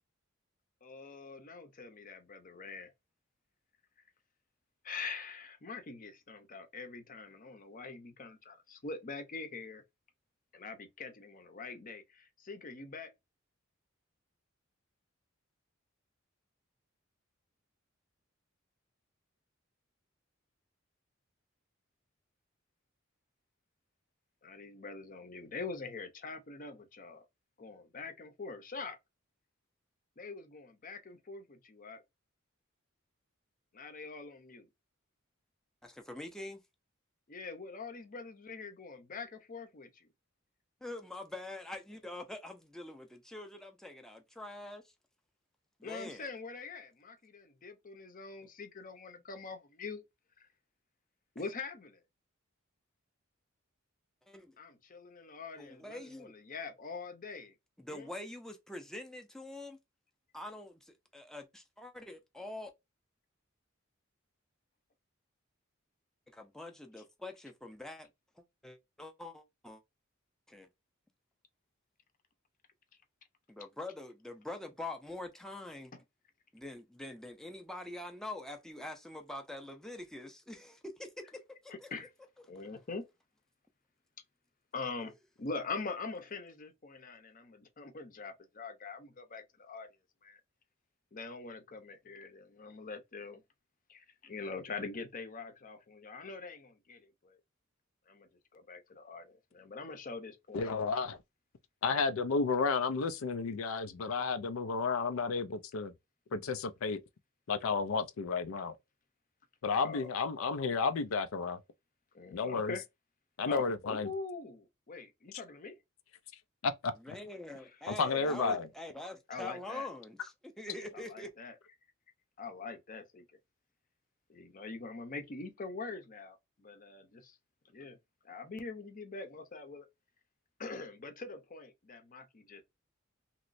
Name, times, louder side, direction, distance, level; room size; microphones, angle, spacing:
voice 1, 0.8-2.9 4.8-9.8 10.5-13.1 24.4-27.2 27.6-29.0 30.2-32.0 33.7-34.7 37.3-40.1 45.8-50.0 50.4-50.5 51.3-52.0 54.6-57.5 57.9-58.1 75.9-76.0 81.7-82.1 82.5-83.1 84.7-85.1 85.4-89.9 90.2-90.4 91.1-93.4 93.9-97.4 98.1-100.7 109.8-110.1 112.1-112.8 113.5-115.8 117.6-117.8 118.2-118.6 119.3-119.9 120.9-121.6 122.4-123.3 124.3-127.4 127.7-128.0 128.2-129.9 130.6-132.6, left 4 dB, 40° left, 0.7 m, -44 dB
voice 2, 35.8-36.6 40.8-44.8 45.8-46.3 54.3-54.5 55.5-56.3 57.8-59.8 60.3-62.7 66.3-68.1 68.4-69.8 70.5-70.7 73.5-75.9 76.5-81.9 117.0-121.3, left 2 dB, 5° left, 0.5 m, -45 dB
voice 3, 100.5-101.2 101.8-105.9 106.3-107.0 107.5-108.8 109.6-111.6 112.3-112.7 113.4-114.1 116.6-116.9 117.9-118.7, left 4 dB, 80° left, 0.4 m, -32 dB
3.0 x 3.0 x 2.6 m
head